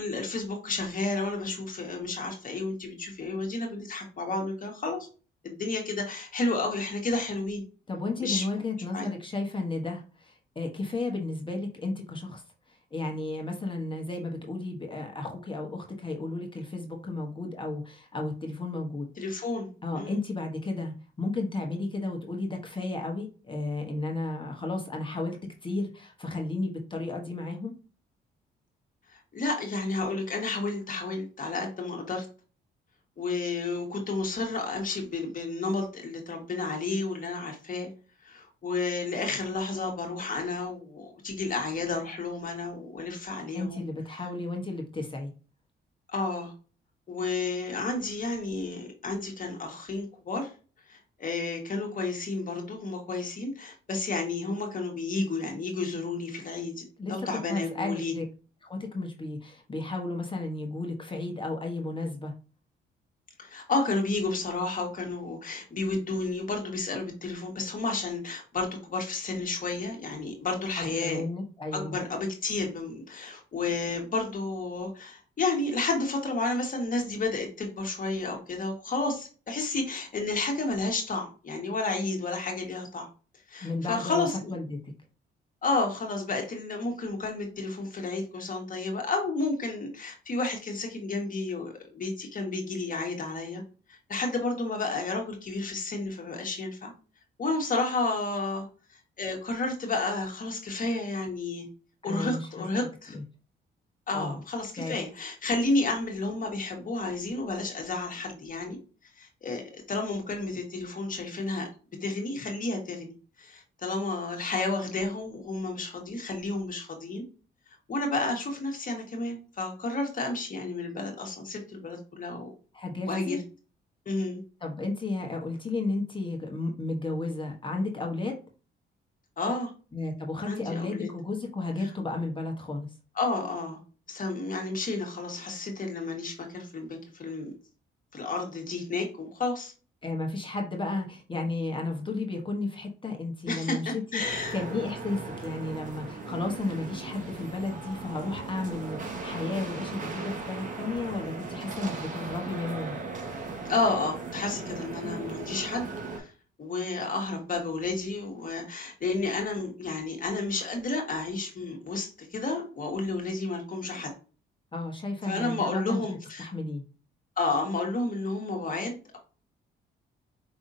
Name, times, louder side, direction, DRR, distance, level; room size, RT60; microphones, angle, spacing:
voice 1, 0.0-5.1 5.4-7.6 8.2-8.4 8.9-9.1 19.2-19.7 19.9-20.2 29.1-32.3 33.2-37.9 38.2-43.8 46.1-46.5 47.1-50.5 50.9-58.1 63.4-71.2 71.7-83.1 83.5-84.5 85.6-93.6 93.9-96.9 97.4-101.7 102.0-103.2 104.1-108.8 109.1-111.7 112.0-117.2 117.9-122.5 123.1-123.4 124.0-124.4 129.4-129.7 130.4-131.1 133.1-133.8 134.1-137.5 138.1-139.7 143.5-144.6 153.6-155.9 156.2-156.3 156.6-164.1 165.2-166.5 167.4-169.2, left 3 dB, 45° left, 2 dB, 1.6 m, -31 dB
voice 2, 7.9-12.4 12.7-19.1 19.8-25.4 25.6-27.7 43.5-45.3 57.0-57.1 57.5-58.2 58.6-62.3 70.8-72.0 83.6-84.9 102.0-103.2 104.1-104.4 104.8-104.9 122.7-123.4 124.6-128.4 129.9-132.9 140.0-152.9 164.7-166.0 166.4-166.8, left 2 dB, 25° left, 1 dB, 1.2 m, -33 dB
sound 1, 144.2-156.2, right 3 dB, 40° right, 1.4 m, -38 dB
5.2 x 3.4 x 2.7 m, 0.36 s
cardioid pair, 90°, 20 cm